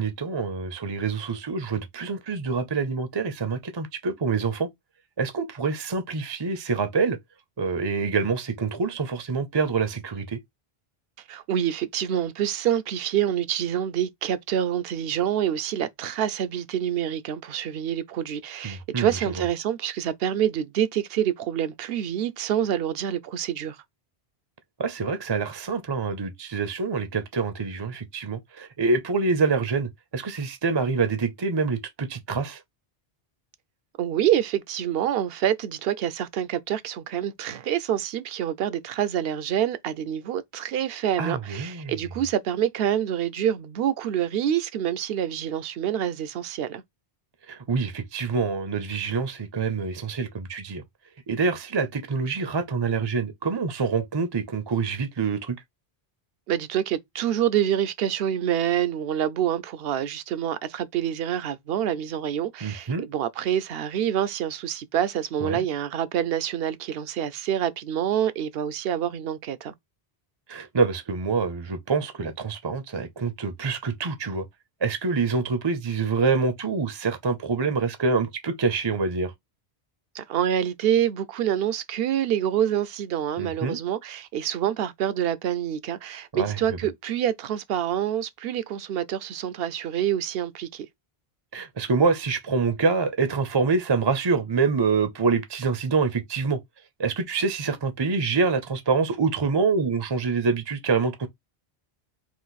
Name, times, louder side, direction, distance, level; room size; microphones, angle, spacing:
voice 1, 0.0-4.7 5.2-7.2 7.6-10.4 18.6-19.1 24.8-32.6 41.2-41.9 47.5-50.8 51.3-55.6 62.6-63.0 65.4-65.6 70.5-74.4 74.8-79.3 83.4-83.8 86.3-86.6 91.5-96.6 97.0-101.3, right 4 dB, 35° right, 0.5 m, -26 dB
voice 2, 11.3-23.8 34.0-46.8 56.5-69.7 80.1-90.9, right 10 dB, 70° right, 0.7 m, -27 dB
4.0 x 2.5 x 4.0 m
omnidirectional pair, 1.0 m